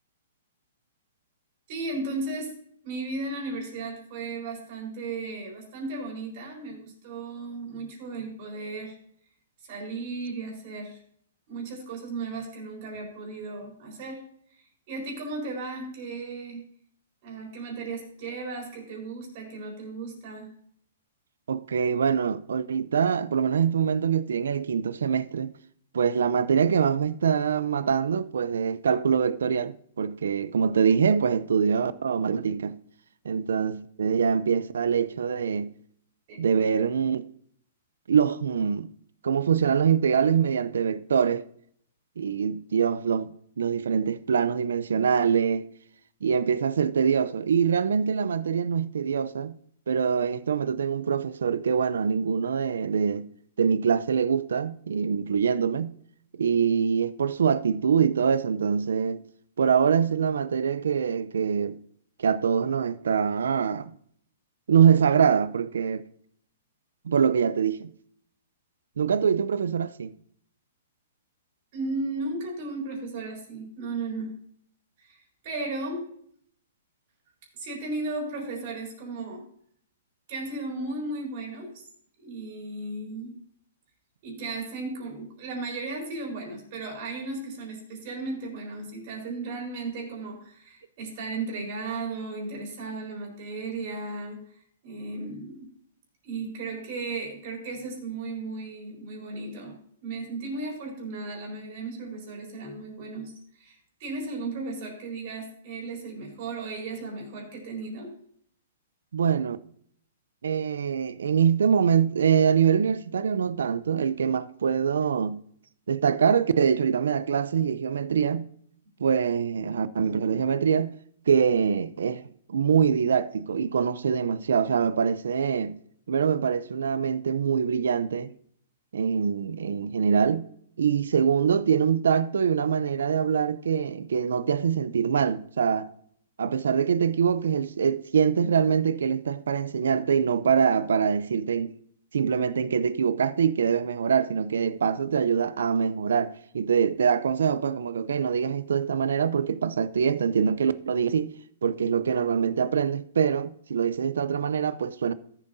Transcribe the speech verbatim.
Sí, entonces mi vida en la universidad fue bastante, bastante bonita. Me gustó mucho el poder salir y hacer muchas cosas nuevas que nunca había podido hacer. ¿Y a ti cómo te va? ¿Qué, ah, qué materias llevas? ¿Qué te gusta? ¿Qué no te gusta? Ok, bueno, ahorita, por lo menos en este momento que estoy en el quinto semestre, pues la materia que más me está matando, pues es cálculo vectorial, porque como te dije, pues estudio matemáticas. Entonces ya empieza el hecho de, de ver mm, los, mm, cómo funcionan los integrales mediante vectores y Dios, los, los diferentes planos dimensionales, y empieza a ser tedioso. Y realmente la materia no es tediosa, pero en este momento tengo un profesor que, bueno, a ninguno de, de, de mi clase le gusta, incluyéndome, y es por su actitud y todo eso. Entonces, por ahora esa es la materia que, que, que a todos nos está, nos desagrada, porque, por lo que ya te dije. ¿Nunca tuviste un profesor así? Mm, Nunca tuve un profesor así. No, no, no. Pero sí he tenido profesores como que han sido muy, muy buenos y y que hacen, como- la mayoría han sido buenos, pero hay unos que son especialmente buenos y te hacen realmente como estar entregado, interesado en la materia. eh, y creo que, creo que eso es muy, muy, muy bonito. Me sentí muy afortunada, la mayoría de mis profesores eran muy buenos. ¿Tienes algún profesor que digas, él es el mejor o ella es la mejor que he tenido? Bueno. Eh, en este momento, eh, a nivel universitario no tanto, el que más puedo destacar, que de hecho ahorita me da clases y es geometría, pues a, a mi profesor de geometría, que es muy didáctico y conoce demasiado, o sea, me parece, primero me parece una mente muy brillante en, en general, y segundo, tiene un tacto y una manera de hablar que, que no te hace sentir mal, o sea a pesar de que te equivoques, él- él- sientes realmente que él está es para enseñarte y no para, para decirte en- simplemente en qué te equivocaste y qué debes mejorar, sino que de paso te ayuda a mejorar y te, te da consejos, pues como que, ok, no digas esto de esta manera porque pasa esto y esto, entiendo que lo, lo digas así porque es lo que normalmente aprendes, pero si lo dices de esta otra manera, pues suena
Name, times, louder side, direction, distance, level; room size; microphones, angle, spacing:
voice 1, 1.7-2.5 2.8-9.0 9.6-11.0 11.5-14.2 14.9-16.6 17.2-20.5 36.3-36.4 71.7-74.4 75.0-76.1 77.5-79.4 80.3-81.7 82.2-83.4 84.2-95.7 96.2-99.8 100.0-108.1, right 3 dB, 45° right, 4.0 m, -35 dB
voice 2, 21.5-25.5 25.9-32.8 33.2-35.7 36.4-37.3 38.1-38.9 39.2-41.4 42.2-43.3 43.6-45.7 46.2-49.5 49.9-53.3 53.6-55.9 56.4-59.2 59.6-61.8 62.2-63.9 64.7-66.0 67.0-67.9 69.0-70.1 109.1-109.6 110.4-115.4 115.9-118.4 119.0-120.9 121.3-122.2 122.5-125.8 126.1-128.3 128.9-130.5 130.8-135.9 136.4-141.7 142.1-151.4 151.6-155.1, right 7 dB, 85° right, 0.5 m, -24 dB
13.5 x 7.4 x 2.7 m
hypercardioid pair, 155°, 0 cm